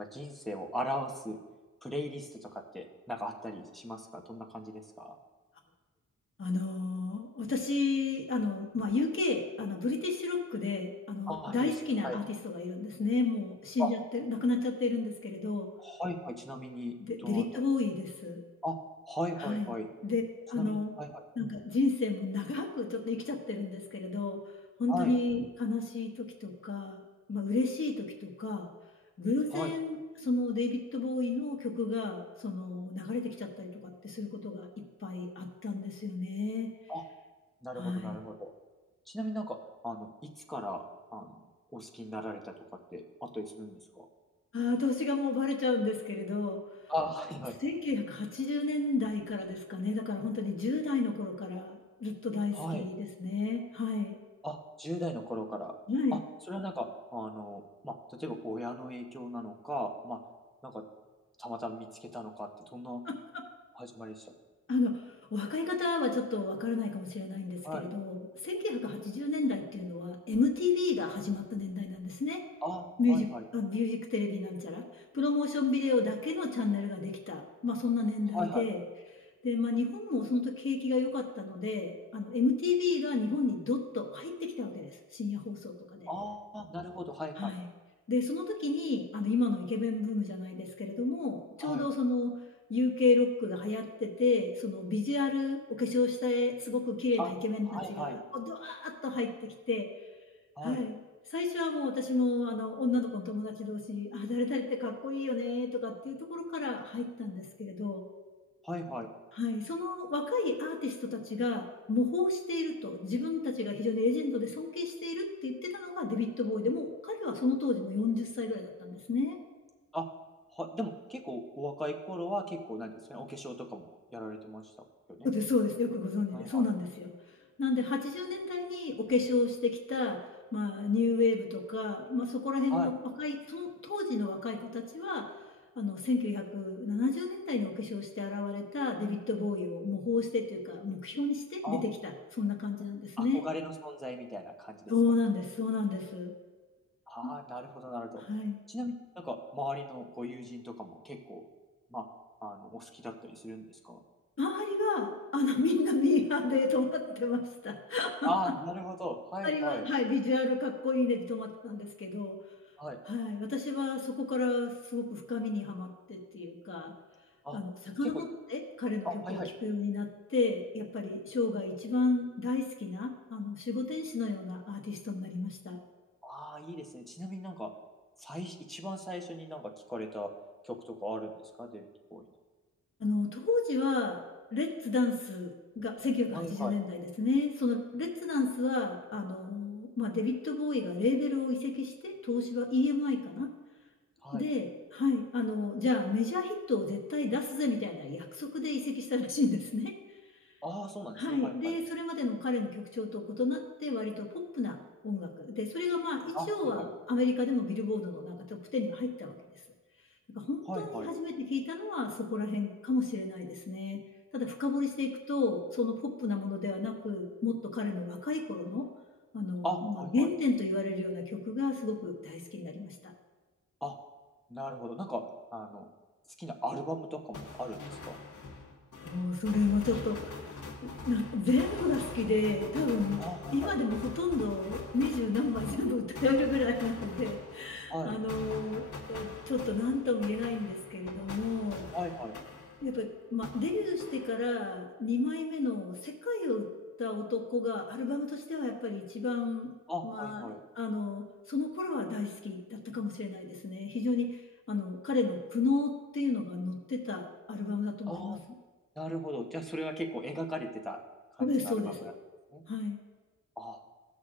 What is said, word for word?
ま、人生を表すプレイリストとかってなんかあったりしますか？どんな感じですか？あの、私、あの、ま、ユーケー、あの、ブリティッシュロックで、あの、あ、いいですね。大好きなはい。アーティストがいるんですね。もう死んじゃっあ。て亡くなっちゃっているんですけれど。はいはい、ちなみにでデビッド・どなたボウイです。あ、はいはいはい。はい。で、ちなみにあの、はいはい。なんか人生も長くちょっと生きちゃってるんですけれど、ほんとはい。に悲しい時とか、ま、嬉しい時とか、偶はい。然そのデイビッド・ボウイの曲が、その、流れてきちゃったりとかってすることがいっぱいあったんですよね。あ、なるほどはい。なるほど。ちなみになんか、あの、いつから、あの、お好きになられたとかってあったりするんですか？ああ、歳がもうバレちゃうんですけれど、あ、はいはい。せんきゅうひゃくはちじゅうねんだいからですかね。だからほんとにじゅうだいの頃からずっと大好はい。きですね。はい。あ、じゅうだいの頃から。あ、はい。それはなんか、あの、ま、例えば親の影響なのか、ま、なんか、たまたま見つけたのかってどんな始まりでした？あの、若い方はちょっと分からないかもしれないんですけはい。れど、せんきゅうひゃくはちじゅうねんだいっていうのは MTV が始まった年代なんですね。あ、ミュージはいはい。あ、ミュージックテレビなんちゃら。プロモーションビデオだけのチャンネルができた、ま、そんな年はいはい。代で、で、ま、日本もその時景気が良かったので、あの、MTV が日本にどっと入ってきたわけです。深夜放送とかで。ああ、なるほど、はいはい。はい。で、その時に、あの、今のイケメンブームじゃないですけれども、ちょうはい。どその、ユーケーロックが流行ってて、そのビジュアルお化粧してすごく綺麗あ、なイケメンたちが、はいはい。こう、ドワーッと入ってきて、はい。はい。最初はもう私も、あの、女の子の友達同士、「あ、誰々ってかっこいいよね」とかっていうところから入ったんですけれど。はいはい。はい、その若いアーティストたちが模倣していると、自分たちが非常にレジェンドで尊敬しているって言ってたのがデビッド・ボウイで、もう彼はその当時もよんじゅっさいぐらいだったんですね。あ、はでも結構お若い頃は結構なんですかね、お化粧とかもやられてましたよね？そうですそうです。よくご存知で。そうはいはい。なんですよ。なんではちじゅうねんだいにお化粧してきた、まあ、ニューウェーブとか、ま、そこら辺はい。の若いその当時の若い子たちは、あの、せんきゅうひゃくななじゅうねんだいにお化粧して現れたデビッド・ボウイを模倣してっていうか、目標にして出てきあ。た、そんな感じなんですね。憧れの存在みたいな感じですそうかね？なんですそうなんです。うん。はあ、なるほどなるほど。はい。ちなみに、なんか周りのご友人とかも結構、ま、あの、お好きだったりするんですか？周りは、あの、みんなミーハーで尖ってました。ああ、なるほど。は周りは、いはい。はい、ビジュアルかっこいいねで止まってたんですけど、はい。はい、私はそこからすごく深みにはまってっていうか、あの、あ、結構遡って彼のあ、は曲をいはい。聴くようになって、やっぱり生涯一番大好きな、あの、守護天使のようなアーティストになりました。ああ、いいですね。ちなみになんか、さい一番最初になんか聴かれた曲とかあるんですか？デビッド・ボウイの。あの、当時はレッツ・ダンスがせんきゅうひゃくはいはい。はちじゅうねんだいですね。そのレッツ・ダンスは、あの、ま、デビッド・ボウイがレーベルを移籍して、東芝 イーエムアイ かな。はい。で、はい、あの、じゃあメジャーヒットを絶対出すぜみたいな約束で移籍したらしいんですね。ああ、そうなんですね。はい。はいはい。で、それまでの彼の曲調と異なって割とポップな音楽で、それが、ま、あ、一応はいはい。はアメリカでもビルボードのなんかトップテンには入ったわけです。だかほんとにはいはい。初めて聞いたのはそこら辺かもしれないですね。ただ深掘りしていくと、そのポップなものではなく、もっと彼の若い頃の、あの、あ、ま、はいはい。原点と言われるような曲がすごく大好きになりました。あ、なるほど。なんか、あの、好きなアルバムとかもあるんですか？もうそれもちょっと、うな全部が好きで、多あ、分はいはい。今でもほとんどにじゅうなんまい全部歌えるぐらいなので、あの、はい。うちょっと何とも言えないんですけれども、はいはい。やっぱり、ま、デビューしてからにまいめの世界を売った男がアルバムとしてはやっぱり一番、あ、はいま、はい。あの、その頃は大好きだったかもしれないですね。非常に、あの、彼の苦悩っていうのが乗ってたアルバムだと思いまああ、す。なるほど。じゃ、それは結構描かれてた感じそうですそうです。のアルバムだったんですね。はい。あ。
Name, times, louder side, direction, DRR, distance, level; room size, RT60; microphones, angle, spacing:
voice 1, 0.0-1.4 1.8-5.2 11.3-12.2 13.8-13.9 15.8-17.0 17.2-17.4 18.6-18.8 19.1-19.9 20.6-21.2 24.9-25.1 29.5-29.7 36.9-37.0 37.6-38.5 39.1-39.6 39.8-40.8 41.1-41.4 41.7-42.5 42.9-44.1 46.9-47.6 52.5-52.9 54.4-55.7 56.1-56.2 56.5-60.2 60.6-60.8 61.4-63.1 63.7-64.3 67.6-67.9 72.6-73.4 78.3-78.6 86.1-87.5 91.6-91.9 97.2-97.3 97.7-98.2 100.6-100.8 108.6-109.1 119.9-120.1 120.5-124.7 125.1-125.3 126.3-126.7 132.7-132.9 141.6-141.8 143.2-144.9 147.1-148.2 148.7-151.5 151.9-152.0 152.4-154.0 158.2-159.8 162.8-163.0 167.4-167.6 168.0-168.2 169.0-169.5 176.2-177.7 178.2-180.3 180.6-182.3 186.3-186.8 194.2-194.5 200.6-201.8 206.3-206.9 210.7-211.1 219.6-220.3 223.8-224.0 224.5-225.2 225.5-225.9 226.4-228.2 233.2-233.7 237.9-238.2 241.9-242.4 249.9-250.6 258.1-258.4 259.0-261.0 261.4-262.1 262.5-262.6 263.6-263.8, equal, ahead, 1 dB, 0.8 m, -38 dB
voice 2, 6.4-15.7 17.1-18.4 19.4-19.7 20.0-20.2 20.5-20.9 21.4-24.4 24.8-27.0 27.3-28.7 29.2-34.7 35.0-36.7 37.8-38.2 44.5-46.6 47.6-54.2 55.9-56.2 63.0-63.4 64.7-65.0 65.3-72.4 73.0-78.8 79.4-86.1 87.4-87.6 88.1-92.4 92.7-99.9 100.6-101.0 101.3-108.0 109.4-119.4 125.2-127.1 127.6-130.2 130.5-132.9 133.2-135.3 135.8-143.4 144.9-146.3 148.3-148.6 154.4-158.3 159.4-162.4 163.1-166.9 167.5-175.8 183.0-184.2 184.5-193.5 194.3-199.9 201.2-204.8 205.0-209.3 210.3-214.0 214.3-218.9 219.3-223.1 229.0-230.5 230.8-233.2 233.5-241.9 242.8-246.7 247.0-249.7 250.0-250.5 250.7-254.4 254.7-258.4 261.4-262.0 262.7-263.0, left 3 dB, 45° left, 0 dB, 1.3 m, -32 dB
sound 1, 227.3-243.1 243.4-244.8, left 3 dB, 75° left, 1.5 m, -44 dB
17.5 x 6.3 x 2.5 m, 1.3 s
wide cardioid pair, 175°, 30 cm